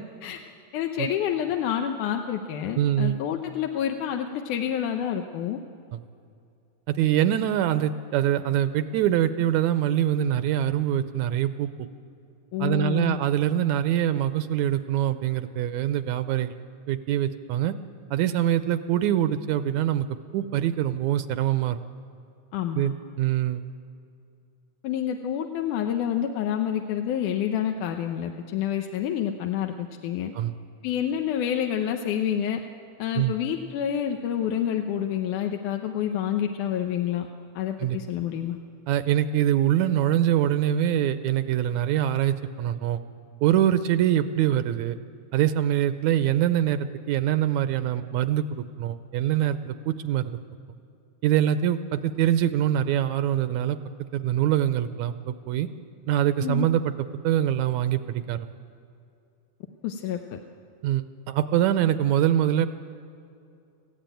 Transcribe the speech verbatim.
ஏன்னா செடிகள்ல தான் நானும் பார்த்துருக்கேன். அ ம். தோட்டத்துல போயிருப்பேன். அது கூட செடிகளா தான் இருக்கும். ஆமா. அது என்னன்னா, அந்த அத அத வெட்டி விட, வெட்டி விட தான் மல்லி வந்து நெறைய அரும்பு வச்சு நெறைய பூ பூக்கும். ஓ! அதனால அதிலிருந்து நெறைய மகசூல் எடுக்கணும் அப்படிங்கிறதுக்காக இந்த வியாபாரிகள் வெட்டியே வச்சுப்பாங்க. அதே சமயத்தில கொடி ஓடுச்சு அப்படின்னா, நமக்கு பூ பறிக்க ரொம்பவும் சிரமமா இருக்கும். ஆமா. இது ம். இப்ப நீங்க தோட்டம் அதுல வந்து பராமரிக்கிறது எளிதான காரியம் இல்ல. இப்ப சின்ன வயசுலேருந்தே நீங்க பண்ண ஆரம்பிச்சுட்டீங்க. ஆமா. இப்ப என்னென்ன வேலைகள்லாம் செய்வீங்க? அ ம். இப்ப வீட்லயே இருக்கிற உரங்கள் போடுவீங்களா? இதுக்காக போய் வாங்கிட்டுலாம் வருவீங்களா? அத பத்தி கண்டிப்பா. சொல்ல முடியுமா? அ எனக்கு இது உள்ள நுழைஞ்ச உடனேவே எனக்கு இதுல நெறைய ஆராய்ச்சி பண்ணணும். ஒரு ஒரு செடி எப்படி வருது? அதே சமயத்துல எந்தெந்த நேரத்துக்கு என்னென்ன மாரியான மருந்து குடுக்கணும்? எந்த நேரத்துல பூச்சி மருந்து குடுக்கணும்? இது எல்லாத்தையும் பத்தி தெரிஞ்சுக்கணும்னு நெறைய ஆர்வம் இருந்ததுனால, பக்கத்துல இருந்த நூலகங்களுக்கெல்லாம் கூட போய், நான் அதுக்கு ம்ஹ்ம். சம்மந்தப்பட்ட புத்தகங்கள்லாம் வாங்கி படிக்க ஆரம்பிச்சேன். ஓ! சிறப்பு. ம். அப்பதான் நான் எனக்கு முதல் முதல்ல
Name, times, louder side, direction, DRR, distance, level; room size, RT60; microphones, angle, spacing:
voice 1, 0.7-5.6 12.5-13.2 22.5-22.9 24.8-30.3 30.8-32.6 33.0-37.3 37.6-38.6 56.4-56.7 59.8-60.4, left 9 dB, 90° left, 4 dB, 2.4 m, -28 dB
voice 2, 2.8-3.2 5.9-6.0 6.9-11.9 12.6-16.6 16.9-17.7 18.1-21.8 22.7-23.6 30.3-30.5 33.2-33.3 37.8-38.0 38.9-43.0 43.4-45.0 45.3-50.4 51.2-53.8 54.1-55.7 56.1-56.8 57.2-58.5 60.8-62.7, right 11 dB, 80° right, 11 dB, 1.9 m, -24 dB
19.0 x 15.5 x 9.1 m, 2.5 s
omnidirectional pair, 3.5 m